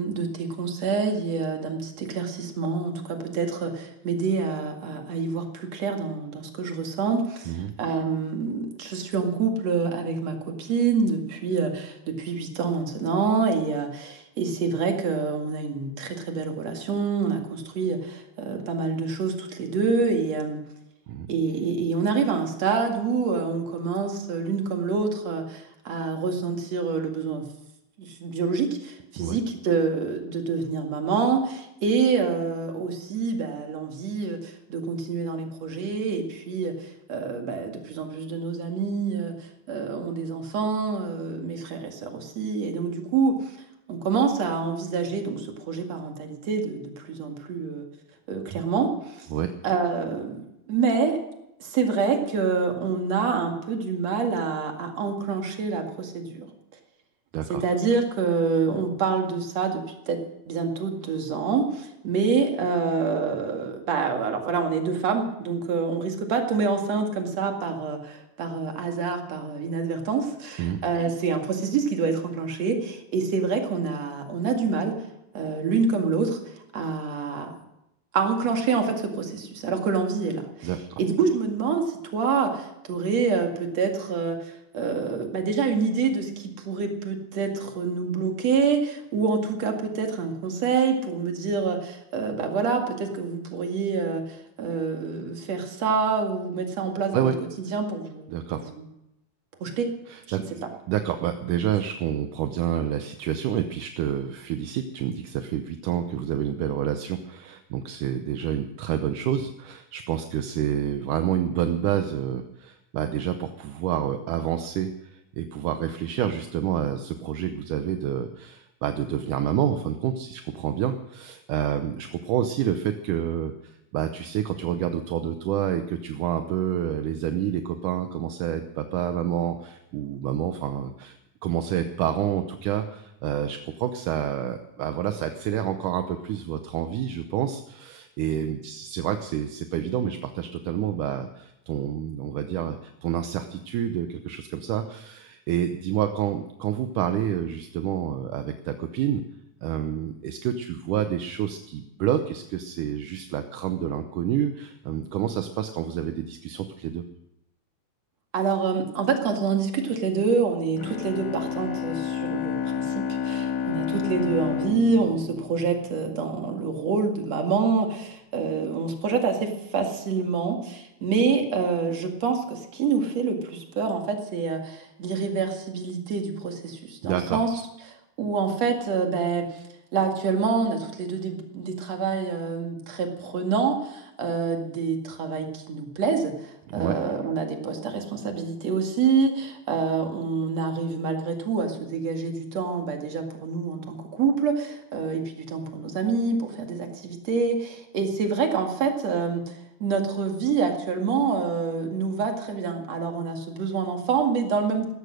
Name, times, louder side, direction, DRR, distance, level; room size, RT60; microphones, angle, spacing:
voice 1, 0.0-20.6 21.3-27.5 28.0-39.3 39.7-43.6 43.9-47.9 48.3-49.3 49.6-51.2 51.6-56.5 57.5-59.8 60.1-60.2 60.5-75.0 75.3-76.4 76.7-77.5 78.1-80.7 81.0-97.3 97.6-98.7 99.6-99.9 100.3-100.4 158.3-177.5 177.9-179.4 179.9-199.5 199.8-204.9, right 5 dB, 55° right, 4 dB, 3.2 m, -26 dB
voice 2, 57.3-57.6 70.6-70.8 80.6-81.0 97.1-97.3 98.3-98.6 100.1-100.4 100.9-131.2 131.4-149.2 149.6-157.0 177.0-177.4 186.7-187.0, right 10 dB, 75° right, 8 dB, 2.3 m, -28 dB
Bowed string instrument, 160.8-166.3, left 8 dB, 70° left, 2.8 m, -30 dB
16.5 x 13.5 x 6.4 m, 0.85 s
omnidirectional pair, 3.8 m